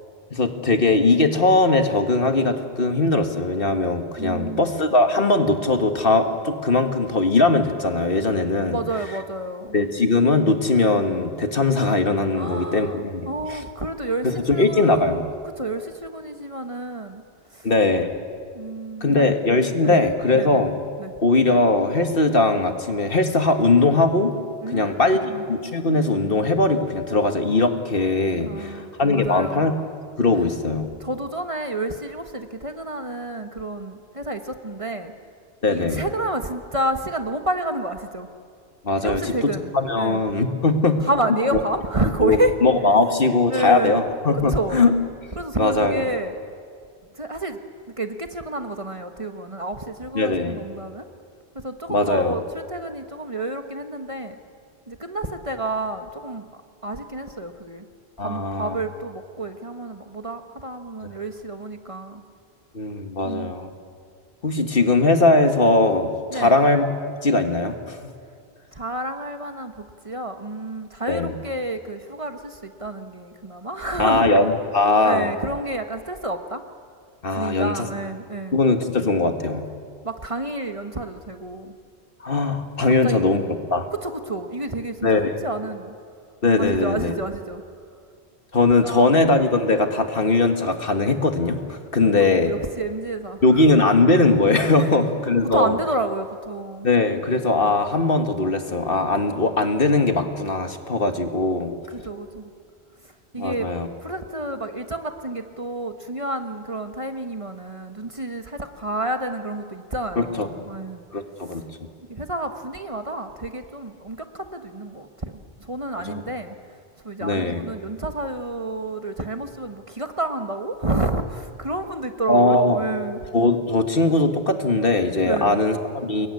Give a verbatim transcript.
그래서 되게 이게 처음에 적응하기가 조금 힘들었어요. 왜냐하면 그냥 음, 버스가 한 번 놓쳐도 다 좀 그만큼 더 일하면 됐잖아요, 예전에는. 맞아요, 맞아요. 근데 지금은 놓치면 대참사가 일어나는 거기 때문에. 어, 그래도 그래서 열 시 좀 일찍 나가요. 출근, 그쵸, 열 시 출근이지만은, 네. 음, 근데 열 시인데, 네네, 그래서 네. 오히려 헬스장 아침에 헬스 하, 운동하고, 그냥 빨리 음, 출근해서 운동해버리고 그냥 들어가자. 이렇게 그, 하는 게 마음 편할 것 맞아요. 같아서 그러고 있어요. 저도 전에 열 시, 일곱 시 이렇게 퇴근하는 그런 회사에 있었는데, 이게 네네. 퇴근하면 진짜 시간 너무 빨리 가는 거 아시죠? 맞아요. 일곱 시 집 퇴근. 네. 도착하면 밤 아니에요, 뭐, 밤? 거의? 뭐, 먹으면 아홉 시고 자야 네, 돼요. 그쵸. 그래서 저는 맞아요. 그게 사실 이렇게 늦게 출근하는 거잖아요. 어떻게 보면은 아홉 시 출근하시는 네네. 것보다는. 그래서 조금 더 맞아요. 출퇴근이 조금 여유롭긴 했는데 이제 끝났을 때가 조금 아쉽긴 했어요. 그게 밥, 아, 밥을 또 먹고 이렇게 하면은 막 뭐다 하다 보면 열 시 넘으니까. 음, 음. 맞아요. 혹시 지금 회사에서 네. 자랑할 만한 복지가 있나요? 자랑할 만한 복지요? 음, 네. 자유롭게 그 휴가를 쓸 수 있다는 게 그나마? 아, 연, 네, 아, 그런 게 약간 스트레스 없다? 아, 연차. 니까, 네, 네. 그거는 진짜 좋은 것 같아요. 막 당일 연차도 되고, 아, 당연차 갑자기, 너무 부럽다. 그쵸, 그쵸. 이게 되게 진짜 흔치 네네. 않은, 아시죠, 아시죠, 네네네네. 아시죠? 저는 진짜, 전에 다니던 데가 다 당일 연차가 가능했거든요. 어, 역시 근데 엠지 회사. 여기는 안 되는 거예요. 보통 안 그래서 되더라고요, 보통. 네, 그래서 아, 한 번 더 놀랐어요. 아, 안, 어, 안 되는 게 맞구나 싶어가지고. 그죠, 그죠. 이게 맞아요. 프로젝트 막 일정 같은 게 또 중요한 그런 타이밍이면은 눈치 살짝 봐야 되는 그런 것도 있잖아요. 그렇죠. 아유. 그렇죠, 그렇죠. 이 회사가 분위기마다 되게 좀 엄격한 데도 있는 것 같아요. 저는 맞아요. 아닌데, 저 이제 아는 분은 네. 연차 사유를 잘못 쓰면 뭐 기각당한다고? 그런 분도 있더라고요. 어, 네. 저, 저 친구도 똑같은데, 이제 네. 아는 사람이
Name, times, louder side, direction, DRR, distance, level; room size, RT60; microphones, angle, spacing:
voice 1, 0.3-8.8 9.7-13.6 14.2-15.2 17.6-18.1 19.0-20.7 21.2-24.3 24.7-29.7 30.2-30.9 35.6-36.0 38.9-39.2 39.7-41.0 41.5-41.6 42.2-44.9 45.6-46.0 50.2-50.6 51.9-52.4 58.2-58.8 62.7-63.7 64.4-66.9 67.2-68.1 71.1-71.3 74.0-75.3 77.2-77.9 78.5-79.6 82.2-83.4 83.7-83.9 85.0-85.4 86.4-87.1 88.5-92.5 93.4-95.7 96.8-101.7 103.4-103.9 110.2-110.5 111.1-111.6 115.9-116.1 117.2-117.7 122.3-122.8 123.3-126.3, left 3 dB, 60° left, 6 dB, 1.9 m, -20 dB
voice 2, 4.2-4.7 8.7-9.8 12.3-15.2 15.6-17.2 17.5-17.7 18.5-19.3 19.8-20.0 20.3-20.6 21.0-21.1 24.6-25.4 28.4-29.6 30.3-30.6 31.0-35.1 35.7-38.3 39.0-40.2 41.0-42.5 43.5-44.0 44.3-44.8 45.4-46.3 47.1-47.6 47.9-51.1 51.6-54.3 54.9-56.5 56.8-57.9 58.2-62.2 63.2-63.5 66.3-66.6 68.7-74.3 75.0-76.6 77.3-78.6 80.0-81.7 83.0-83.3 83.9-85.9 86.6-87.6 88.6-89.1 92.0-93.6 94.7-94.9 95.5-96.9 101.9-102.5 103.3-103.7 104.0-111.0 111.4-111.6 112.1-116.6 117.0-123.2 125.2-125.6, right 2 dB, 30° right, 6 dB, 1.4 m, -29 dB
25.0 x 22.0 x 9.8 m, 2.2 s
omnidirectional pair, 1.1 m